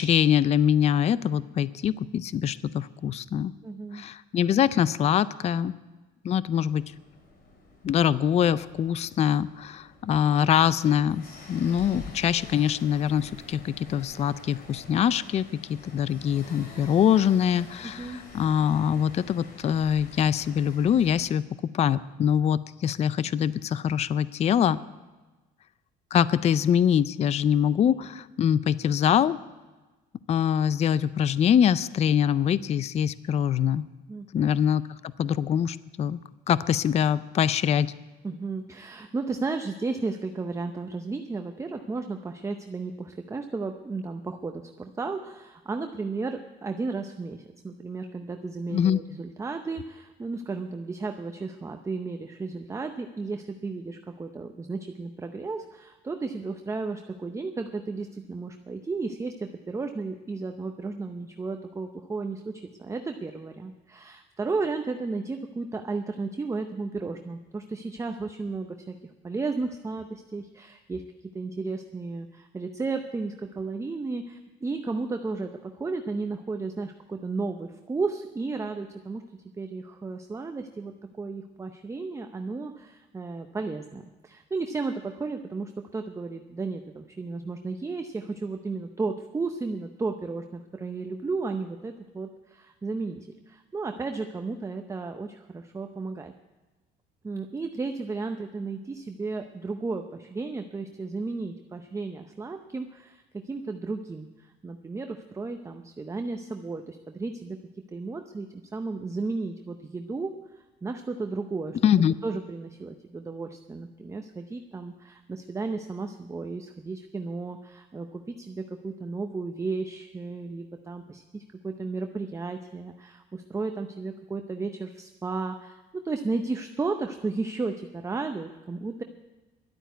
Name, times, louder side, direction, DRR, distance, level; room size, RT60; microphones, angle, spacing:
voice 1, 0.0-3.5 3.9-5.7 6.2-6.8 7.8-21.4 21.7-24.8 26.1-29.4 30.3-33.8 34.3-36.2 36.5-37.9 48.7-49.0 111.8-112.1, left 9 dB, 40° left, 17 dB, 0.4 m, -24 dB
voice 2, 3.6-4.1 17.8-18.2 34.1-34.4 38.2-68.9 69.2-71.0 71.3-79.2 79.6-93.2 93.5-96.3 97.2-107.6 107.9-111.8 112.2-129.0, right 3 dB, 15° right, 6 dB, 0.6 m, -34 dB
sound 1, 6.7-21.3, left 3 dB, 60° left, 2.9 m, -48 dB
11.5 x 8.7 x 9.2 m, 1.2 s
cardioid pair, 110°, 17 cm